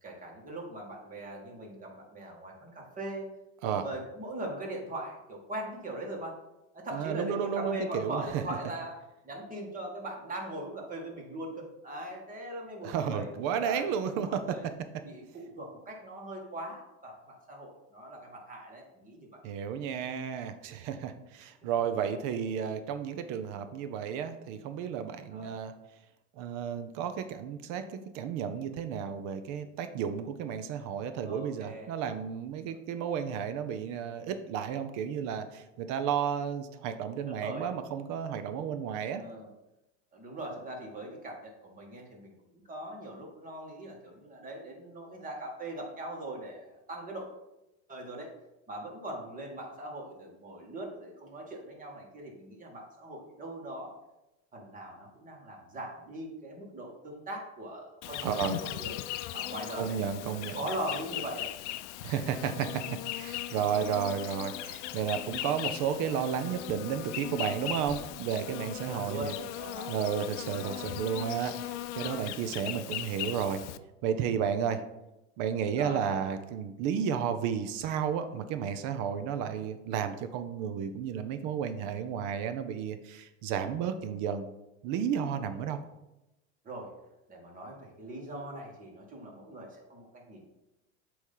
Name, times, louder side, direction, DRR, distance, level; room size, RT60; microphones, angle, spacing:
voice 1, 0.0-3.3 3.6-6.4 6.7-9.0 9.2-14.7 15.0-19.4 25.3-25.6 31.3-31.9 37.3-37.7 39.2-39.5 40.1-47.3 47.9-48.3 48.7-53.9 54.5-59.0 59.3-61.5 68.9-69.9 70.6-70.8 75.8-76.3 86.6-86.9 87.3-90.5, right 1 dB, 25° right, -1 dB, 2.1 m, -40 dB
voice 2, 6.9-8.4 12.8-14.6 19.4-25.7 26.4-39.2 58.2-58.6 59.8-60.6 62.0-62.8 63.1-69.3 69.9-73.6 74.0-74.8 75.4-84.5 84.8-85.8, right 8 dB, 55° right, 9 dB, 0.8 m, -32 dB
Insect, 58.0-73.8, left 14 dB, 80° left, 0.5 m, -39 dB
8.1 x 3.2 x 5.5 m, 0.95 s
supercardioid pair, 105°, 35 cm